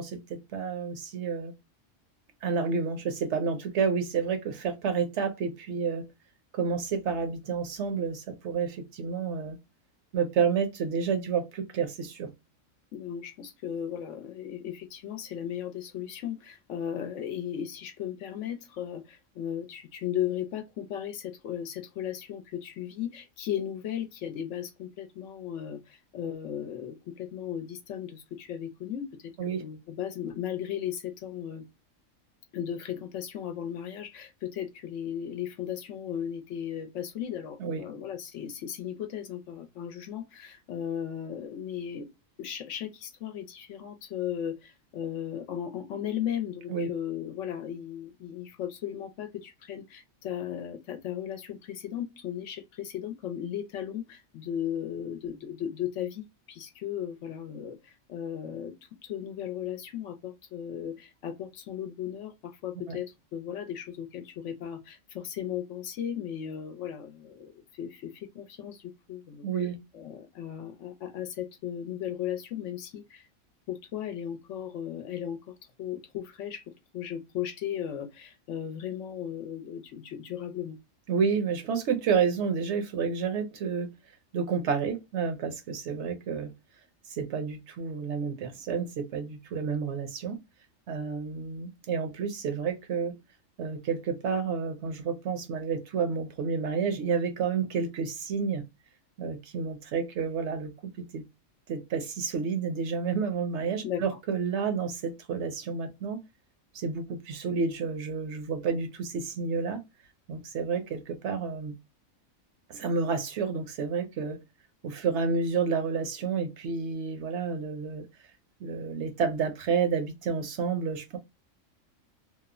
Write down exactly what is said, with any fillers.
C'est peut-être pas aussi, heu, un argument, je sais pas, mais en tout cas, oui, c'est vrai que faire par étapes et puis, heu, commencer par habiter ensemble, ça pourrait effectivement, heu, me permettre déjà d'y voir plus clair, c'est sûr. Non, je pense que voilà, e effectivement, c'est la meilleure des solutions, heu et et si je peux me permettre, heu heu, tu tu ne devrais pas comparer cette re cette relation que tu vis, qui est nouvelle, qui a des bases complètement, heu heu, complètement, heu, distinctes de ce que tu avais connu. Peut-être que Oui, vos bases, ma malgré les sept ans, heu, de fréquentation avant le mariage, peut-être que les les fondations, heu, n'étaient, pas solides. Alors, oui, heu, voilà, c'est c'est c'est une hypothèse, hein, pas pas un jugement, heu, mais cha chaque histoire est différente, heu heu, en en en elle-même. Donc, oui, heu, voilà, il il faut absolument pas que tu prennes ta ta ta relation précédente, ton échec précédent comme l'étalon de de de de de ta vie puisque, heu, voilà, heu heu, toute nouvelle relation apporte, heu, apporte son lot de bonheur, parfois ouais, peut-être, heu, voilà, des choses auxquelles tu aurais pas forcément pensé, mais heu, voilà, heu, fais fais fais confiance du coup, heu oui, heu, à à à cette, heu, nouvelle relation, même si pour toi elle est encore, heu, elle est encore trop trop fraîche pour te proj projeter, heu heu, vraiment, heu, du du durablement. oui, mais je pense que tu as raison. Déjà, il faudrait que j'arrête, heu, de comparer, heu, parce que c'est vrai que c'est pas du tout la même personne, c'est pas du tout la même relation. Hem et en plus, c'est vrai que, heu, quelque part, heu, quand je repense malgré tout à mon premier mariage, il y avait quand même quelques signes, heu, qui montraient que voilà, le couple était peut-être pas si solide, déjà même avant le mariage. Alors D'accord. que là, dans cette relation maintenant, c'est beaucoup plus solide. Je je je vois pas du tout ces signes-là. Donc c'est vrai quelque part, hem, ça me rassure. Donc c'est vrai qu'au fur et à mesure de la relation et puis voilà, le le le l'étape d'après, d'habiter ensemble, je pen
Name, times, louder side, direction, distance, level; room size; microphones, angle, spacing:
voice 1, 0.0-1.5 2.4-6.1 6.5-9.6 10.1-12.3 29.4-29.6 37.6-37.8 46.7-46.9 62.9-63.0 69.4-69.8 81.1-83.9 84.3-86.5 87.1-90.4 90.9-93.1 93.6-98.6 99.2-100.7 101.0-101.2 101.7-106.2 106.7-109.8 110.3-111.7 112.7-114.4 114.8-118.0 118.6-121.2, right 5 dB, 65° right, 0.8 m, -30 dB
voice 2, 12.9-29.3 29.6-31.6 32.5-42.1 42.4-58.7 59.0-69.7 69.9-73.3 73.7-76.6 76.9-80.8 103.8-104.0, left 10 dB, 70° left, 0.8 m, -36 dB
2.9 x 2.0 x 2.4 m
omnidirectional pair, 1.4 m